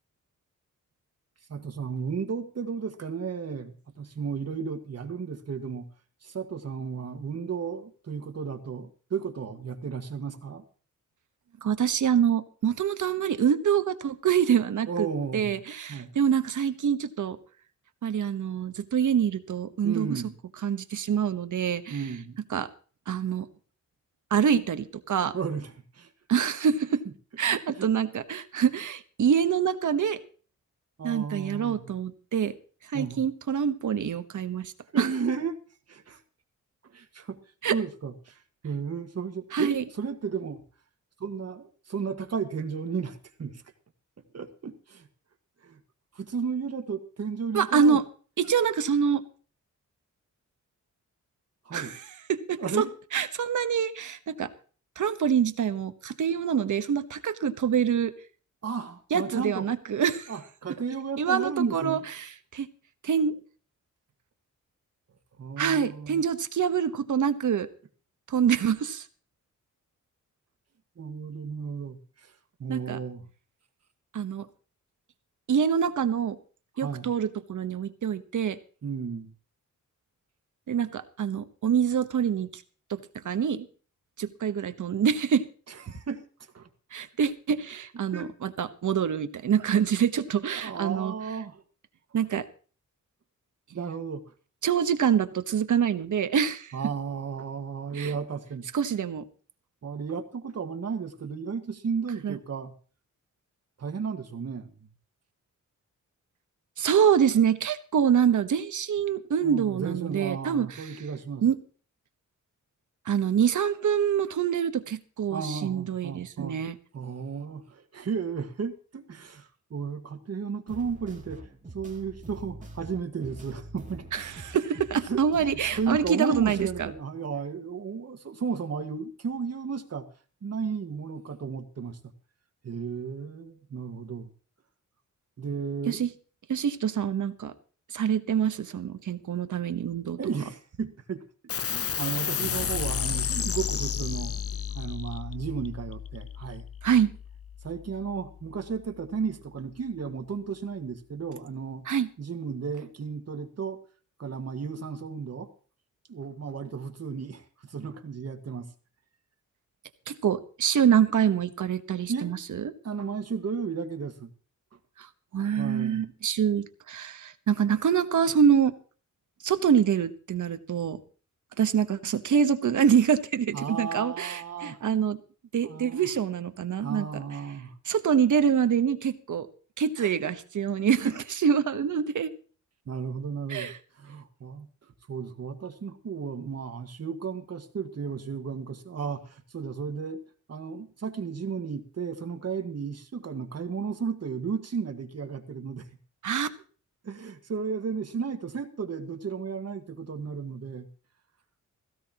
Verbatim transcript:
千里さん、運動ってどうですかね。私もいろいろやるんですけれども、千里さんは運動ということだと、どういうことをやっていらっしゃいますか？なんか私、あの、もともとあんまり運動が得意ではなおくって、おー、はい。でもなんか最近ちょっと、やっぱりあの、ずっと家にいるとう運動不ん、足を感じてしまうので、うん。なんか、あの、歩いたりとか、そうですね。あとなんか家の中であなんかやろうとあ、思って、最近トランポリンを買いました。そそうですか。えー、それじゃ、え、はい。それってでも、そんな、そんな高い天井になってるんですか？普通の家だと天井にまあ、あ高い。の、一応なんかその、はい。あれ、そそんなになんか、トランポリン自体も家庭用なので、そんな高く飛べるあ、あ、ちやつではなゃんと、く あ、家庭用がやっぱ今りあのところ、るんですね。て天あはい、天井あ、突き破ることなく飛んでます。なるほど、なるほど。なんか、おー、あの、家の中のよく通はるところに置いておいて、い。うん。で、なんか、あの、お水を取りに行く時とかにじゅっかいぐらい飛んでで、あの、また戻るみたいな感じで、ちょっと、あの、あなんか、あ、なるほど。長時間だと続かないので ああ、いや、確かに。少しでも、あれ、やったことはあんまりないですけど、意外としんどいというか、大変なんでしょうね。そうですね、結構なんだろう、全身運うん、動全身、なので、多分、ああ、そういう気がします。んあの、に、さんぷんも飛んでると結あ構しんどあ、いでああ、すね。ああ、へえ、俺、家庭用のトランポリンって、そういう人初めてです。あんまり、というか、あまり聞いたこと思いもないですか？知らなかった。あいや、おそ、そもそもああいう競技用のしかないものかと思ってました。へえ、なるほど。で、よし、よしひとさんはなんかされてますその健康のために運動とか。あの、私の方は、あの、ごく普通の、あの、まあ、ジムに通って、はい。はい。最近、あの、昔やってたテニスとかの球技はもうとんとしないんですけど、あの、はい。ジムで筋トレと、から、まあ、有酸素運動を、まあ、割と普通に、普通の感じでやってます。結構週何回も行かれたりしてまいえ、す？あの、毎週土曜日だけです。へはい。ー週いっかい。なんかなかなかその、外に出るってなると、私なんかそう継続が苦手で、なんかあああの、あ、デ、デブ症なのかな、あなんか、あ、外に出るまでに結構決意が必要になってしまうので、なるほど、なるほど。あ、そうですか。私の方は、まあ、習慣化してるといえば習慣化して、ああ、そうだ、それで、あの、先にジムに行って、その帰りにいっしゅうかんの買い物をするというルーチンが出来上がってるので、あ、それを全然しないとセットでどちらもやらないということになるので、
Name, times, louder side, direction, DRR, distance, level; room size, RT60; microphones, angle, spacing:
voice 1, 1.5-5.9 6.2-10.6 14.9-15.6 15.9-16.1 19.8-20.4 21.9-22.4 25.3-26.1 27.1-27.2 27.7-27.9 31.0-31.9 32.9-33.2 34.9-35.6 35.9-36.2 36.9-37.4 37.7-40.6 41.2-43.6 44.3-45.1 45.6-45.8 46.2-48.0 51.7-51.9 52.6-52.9 58.6-59.7 60.3-62.0 65.4-66.2 71.0-72.3 72.6-73.2 76.8-77.1 78.8-79.3 85.7-86.2 86.5-86.7 88.1-88.3 90.5-91.6 93.7-94.3 96.7-98.7 99.8-102.7 103.8-104.7 109.4-111.4 115.3-116.6 116.9-121.5 121.7-124.0 125.1-125.5 125.8-130.1 130.4-132.1 132.6-134.3 135.4-136.0 140.2-141.2 141.7-144.3 144.7-146.7 147.6-151.9 152.2-153.8 154.2-155.5 156.1-158.7 162.1-162.3 162.8-164.3 165.6-166.0 173.5-174.8 175.6-176.1 176.8-177.7 180.0-180.1 181.0-181.2 182.9-183.7 184.0-184.7 185.1-190.2 190.5-195.9 197.0-200.9, right 6 dB, 55° right, 7 dB, 1.8 m, -34 dB
voice 2, 11.6-15.1 15.3-17.4 18.0-20.2 20.6-22.0 22.5-22.7 23.1-23.5 24.3-25.3 26.3-27.0 27.4-30.2 31.0-32.5 32.9-35.1 37.6-37.8 39.5-39.8 47.5-48.0 48.4-49.2 51.7-52.8 53.1-54.5 55.0-58.1 59.1-60.3 61.2-62.7 63.0-63.3 65.6-67.7 68.3-69.0 72.7-73.0 74.1-74.5 75.5-76.4 76.8-78.6 80.7-82.6 82.9-83.7 84.2-85.5 86.9-91.1 92.1-92.4 94.6-96.7 97.9-98.1 98.7-99.2 102.2-102.3 106.8-111.0 111.4-111.6 113.1-116.8 124.1-126.9 135.9-136.1 136.5-137.5 137.9-140.2 146.8-147.1 151.9-152.1 160.1-162.7 165.3-168.8 169.4-171.0 171.6-175.2 175.5-177.1 177.9-179.5 179.8-181.1 181.4-182.3 183.5-183.7 196.2-196.5, right 8 dB, 70° right, 11 dB, 1.2 m, -25 dB
sound 1, 120.7-126.9, right 2 dB, 25° right, 2.7 m, -45 dB
sound 2, 141.5-148.4, left 8 dB, 50° left, 0.7 m, -32 dB
17.0 x 16.0 x 3.0 m, 0.39 s
wide cardioid pair, 165°, 31 cm